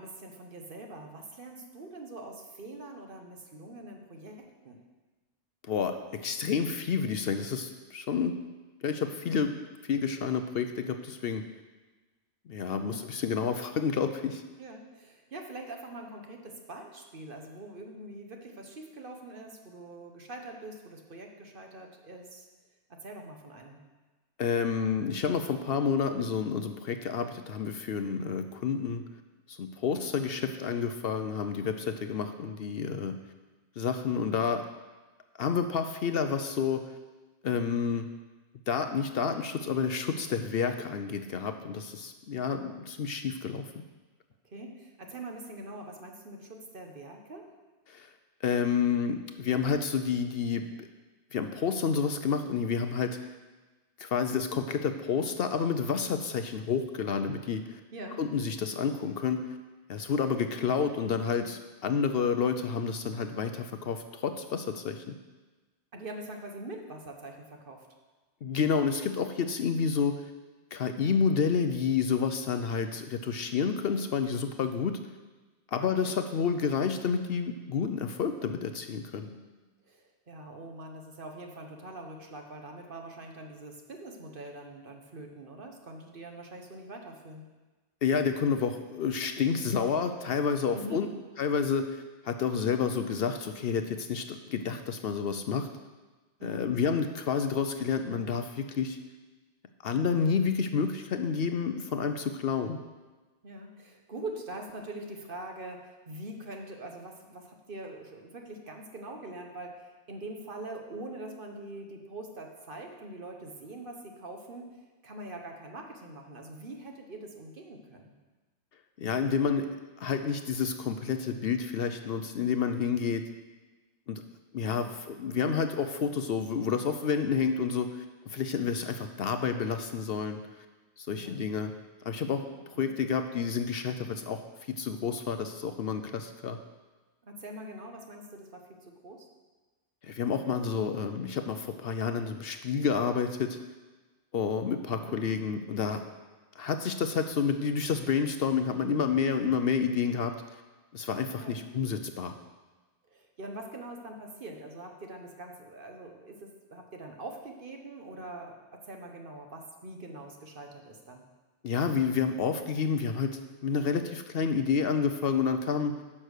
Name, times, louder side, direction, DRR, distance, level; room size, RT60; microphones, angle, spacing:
voice 1, 0.0-4.8 12.8-13.0 14.6-22.5 22.9-23.8 44.4-47.5 57.9-58.2 65.9-67.9 75.8-76.1 79.2-79.4 79.9-87.4 90.7-91.0 96.4-96.7 103.4-118.1 124.7-124.9 131.1-131.4 132.7-132.9 137.2-139.3 144.9-145.2 151.4-151.6 153.1-161.2, right 2 dB, 50° right, 3 dB, 1.3 m, -43 dB
voice 2, 5.6-8.3 8.8-11.4 12.5-14.4 24.4-29.0 29.5-33.2 33.8-34.6 35.4-36.8 37.4-38.1 38.7-43.7 47.9-48.1 48.4-50.9 51.3-53.4 54.0-57.8 58.2-59.6 59.9-65.2 68.4-70.1 70.7-75.0 75.7-79.3 88.0-91.1 91.4-95.7 96.4-99.0 99.8-102.8 119.0-119.7 120.0-123.2 124.1-124.2 124.5-130.4 131.0-131.7 132.1-132.5 132.8-134.4 134.7-136.6 140.0-143.6 144.3-146.0 146.6-150.6 150.9-152.4 161.6-166.0, left 6 dB, 60° left, 8 dB, 0.8 m, -29 dB
10.0 x 6.1 x 6.4 m, 1.2 s
omnidirectional pair, 1.2 m